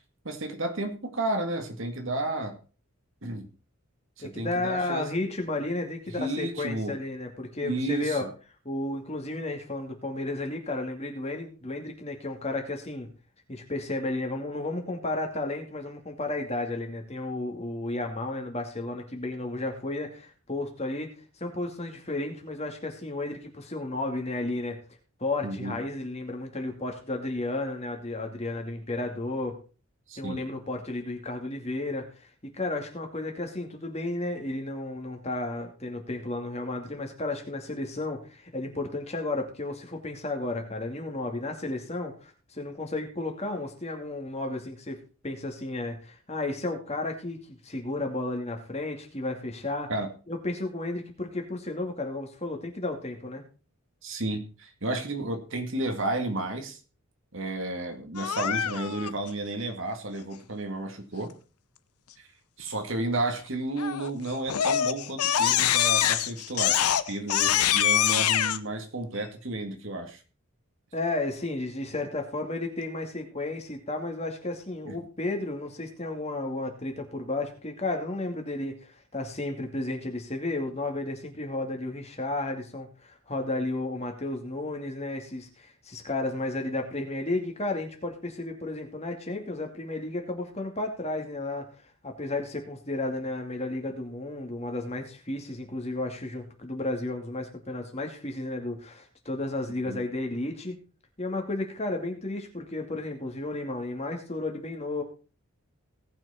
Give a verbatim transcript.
Mas tem que dar tempo pro cara, né? Você tem que dar. Você Tem que tem que dar dar chance. ritmo ali, né? Tem que dar sequência Ritmo. ali, né? Porque você vê, ó, Isso. o, inclusive, né, a gente falando do Palmeiras ali, cara, eu lembrei do, Hen- do Hendrick, né? Que é um cara que, assim, a gente percebe ali, né? Vamos, não vamos comparar talento, mas vamos comparar a idade ali, né? Tem o, o Yamal, né, no Barcelona, que bem novo já foi, né, posto ali. São posições diferentes, mas eu acho que, assim, o Hendrick, por ser um nove, né, ali, né? Porte, Uhum. raiz, ele lembra muito ali o porte do Adriano, né? O Adri- Adriano ali, o Imperador. Eu lembro Sim. o porte ali do Ricardo Oliveira. E, cara, acho que é uma coisa que, assim, tudo bem, né? Ele não, não tá tendo tempo lá no Real Madrid, mas, cara, acho que na seleção era importante agora, porque se for pensar agora, cara, nenhum nove na seleção, você não consegue colocar um. Você tem algum nove assim que você pensa assim, é, ah, esse é o cara que, que segura a bola ali na frente, que vai fechar. Cara, Eu penso com o Endrick porque, por ser novo, cara, como você falou, tem que dar o tempo, né? sim. Eu acho que tem que levar ele mais. É, nessa última aí, o Dorival não ia nem levar, só levou porque o Neymar machucou. Só que eu ainda acho que ele não, não, não é tão bom quanto o Pedro para ser titular. Pedro hoje em dia é um nome mais completo que o Endrick, eu acho. É, assim, de, de certa forma ele tem mais sequência e tal, mas eu acho que assim, o Pedro, não sei se tem alguma, alguma treta por baixo, porque, cara, eu não lembro dele estar sempre presente ali. Você vê, o nove ele sempre roda ali o Richarlison, roda ali o, o Matheus Nunes, né? Esses, esses caras mais ali da Premier League. Cara, a gente pode perceber, por exemplo, na Champions, a Premier League acabou ficando para trás, né? Ela, apesar de ser considerada, né, a melhor liga do mundo, uma das mais difíceis, inclusive eu acho junto do Brasil, é um dos mais campeonatos mais difíceis, né, do, de todas as ligas aí da elite. E é uma coisa que, cara, é bem triste, porque, por exemplo, você viu o Neymar, o Neymar estourou ali bem novo,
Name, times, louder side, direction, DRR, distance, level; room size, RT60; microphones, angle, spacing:
voice 1, 0.2-2.6 3.2-3.5 4.2-5.1 6.1-7.0 7.6-8.3 25.4-25.8 30.1-30.4 49.9-50.1 54.0-56.8 57.3-61.4 62.2-62.3 62.6-70.2 74.8-75.0 99.8-100.0, right 2 dB, 60° right, 6 dB, 2.0 m, -32 dB
voice 2, 4.2-8.3 8.6-13.1 13.5-24.8 25.2-29.6 30.2-49.9 50.3-53.4 70.9-91.7 92.0-100.8 101.2-105.0, left 2 dB, 30° left, 3 dB, 2.4 m, -33 dB
Crying sobbing, 58.2-59.1 63.8-64.1 64.5-68.6, left 10 dB, 90° left, 0.7 m, -24 dB
18.5 x 6.3 x 4.3 m, 0.34 s
head